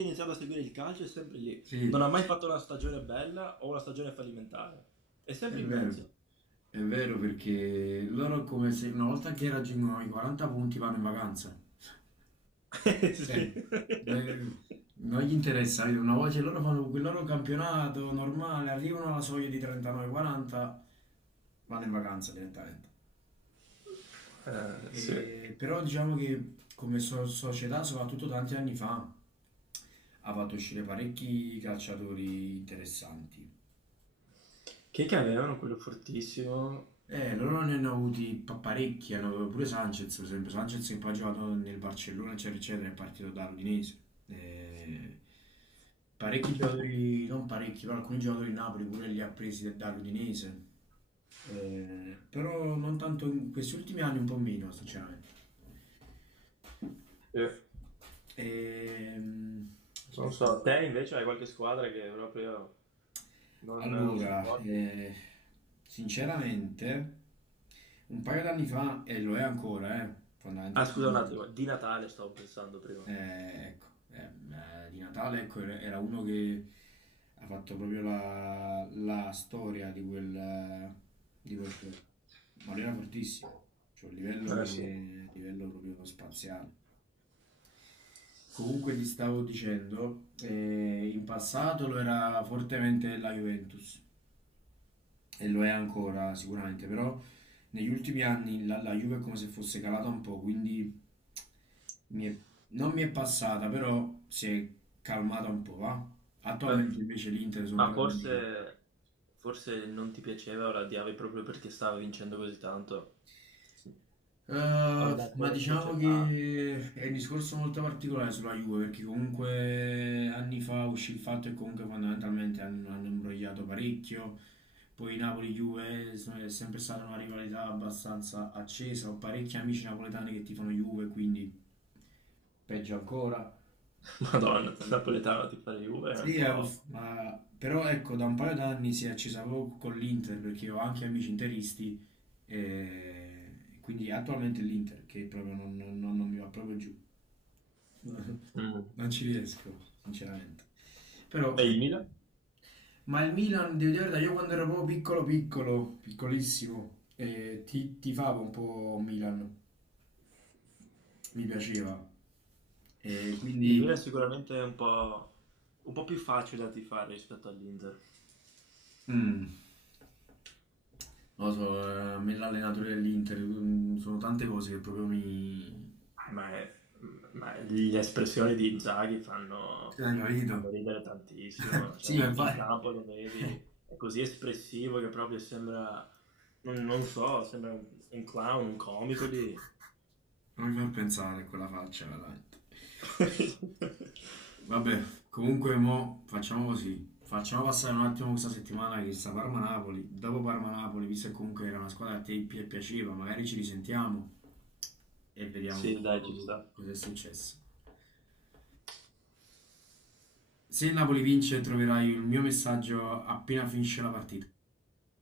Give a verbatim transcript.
iniziato a seguire il calcio è sempre lì, sì. Non ha mai fatto una stagione bella o una stagione fallimentare, è sempre è in vero. mezzo. È vero, perché loro come se una volta che raggiungono i quaranta punti vanno in vacanza. Sì. Cioè, eh, non gli interessa, una volta che loro fanno quel loro campionato normale, arrivano alla soglia di trentanove quaranta, vanno in vacanza direttamente. Eh, sì. E, però diciamo che come so- società, soprattutto tanti anni fa, ha fatto uscire parecchi calciatori interessanti. Che che avevano quello fortissimo? Eh, loro ne hanno avuti pa- parecchi, hanno pure Sanchez, per esempio, Sanchez che poi ha giocato nel Barcellona, eccetera, eccetera, è partito dall'Udinese. Eh, parecchi giocatori, non parecchi, però alcuni giocatori di Napoli pure li ha presi dall'Udinese. Eh, però non tanto in questi ultimi anni, un po' meno, sinceramente. Eh, Ehm, Non so, te invece hai qualche squadra che proprio non, non Allora, supporti? eh, sinceramente, un paio d'anni fa, e lo è ancora, eh, Ah, scusa un fondamentalmente. attimo, di Natale stavo pensando prima. Eh, ecco, eh, eh, di Natale, ecco, era era uno che ha fatto proprio la, la storia di quel, di quel club. Ma lui era fortissimo, cioè un livello, Eh sì. che, livello proprio spaziale. Comunque ti stavo dicendo, eh, in passato lo era fortemente la Juventus, e lo è ancora sicuramente, però negli ultimi anni la, la Juve è come se fosse calata un po', quindi mi è- non mi è passata, però si è calmata un po', va? Eh, Attualmente invece l'Inter sono Ma grandi. forse, forse non ti piaceva o la odiavi proprio perché stava vincendo così tanto. Sì. Eh, Guardate ma la diciamo società. che è un discorso molto particolare sulla Juve, perché comunque anni fa uscì il fatto che comunque fondamentalmente hanno, hanno imbrogliato parecchio. Poi Napoli-Juve so- è sempre stata una rivalità abbastanza accesa. Ho parecchi amici napoletani che tifano Juve, quindi peggio ancora. Madonna, sei napoletano ti fare Juve è un Sì, eh, po'. uff, ma però ecco, da un paio d'anni si è accesa proprio con l'Inter, perché ho anche amici interisti, e quindi attualmente l'Inter, che proprio non, non- non- non mi va proprio giù. Mm. Non ci riesco, sinceramente. E Però, il Milan? ma il Milan, devo dire la verità, io quando ero proprio piccolo, piccolo, piccolissimo, eh, ti, tifavo un po' Milan, mi piaceva. E Il Milan quindi, sicuramente è un po', un po' più facile da tifare rispetto all'Inter. mm, non lo so, eh, a me l'allenatore dell'Inter, mm, sono tante cose che proprio mi... Ma, è- ma le espressioni di Inzaghi fanno, Hai fanno capito? ridere tantissimo. Sì, Cioè, ma in infatti... campo lo vedi, è così espressivo che proprio sembra, non, non so, sembra un, un clown, un comico di... Non mi fa pensare a quella faccia, veramente. Vabbè, comunque mo facciamo così. Facciamo passare un attimo questa settimana che sta Parma-Napoli. Dopo Parma-Napoli, visto che comunque era una squadra che a te pi- piaceva, magari ci risentiamo e vediamo un Sì, dai, ci po' sta. cosa è successo. Se il Napoli vince, troverai il mio messaggio appena finisce la partita.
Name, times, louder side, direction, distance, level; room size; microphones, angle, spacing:
voice 1, 0.0-4.8 5.3-5.9 12.7-14.4 14.7-14.8 23.8-25.4 34.7-36.9 46.4-46.9 51.3-51.6 57.3-57.6 60.1-62.7 63.6-64.2 64.4-64.6 70.8-73.1 81.6-82.0 82.3-82.7 83.4-83.6 84.4-84.9 88.3-88.7 106.6-106.8 107.8-108.8 109.4-113.1 113.8-114.0 115.0-116.3 134.0-136.7 148.5-148.9 151.6-152.1 163.1-165.3 165.8-168.0 176.2-180.0 180.5-183.6 183.9-186.1 186.6-189.6 193.0-194.7 205.7-206.6 208.9-209.1, right 4 dB, 70° right, 0.5 m, -35 dB
voice 2, 1.7-2.0 2.8-2.9 5.5-6.0 6.7-12.0 13.3-13.5 14.0-14.5 15.0-20.8 21.7-22.8 24.9-29.1 29.7-29.9 30.2-33.5 37.1-44.0 44.3-45.2 46.2-50.7 51.4-56.1 56.6-57.1 58.0-60.5 63.8-65.4 65.9-67.2 67.7-71.3 73.1-77.0 77.4-81.0 81.4-82.0 82.6-83.6 84.0-86.7 87.8-87.9 88.5-94.0 95.3-101.0 101.4-101.5 102.1-102.4 102.7-104.8 105.0-106.1 106.4-108.4 113.3-113.7 114.5-131.6 132.7-133.6 134.9-135.0 136.2-142.1 142.5-147.0 148.0-148.5 149.0-151.7 152.6-159.6 161.3-162.1 163.0-164.0 169.1-169.7 171.0-171.1 171.4-176.0 180.0-180.7 181.6-182.6 183.3-183.6 186.9-187.0 189.1-189.7 190.6-192.4 192.7-193.2 194.6-204.5 204.8-204.9 205.4-206.5 206.8-207.6 207.9-208.0 210.7-214.4, right 1 dB, 30° right, 0.7 m, -35 dB
2.9 x 2.4 x 2.4 m
head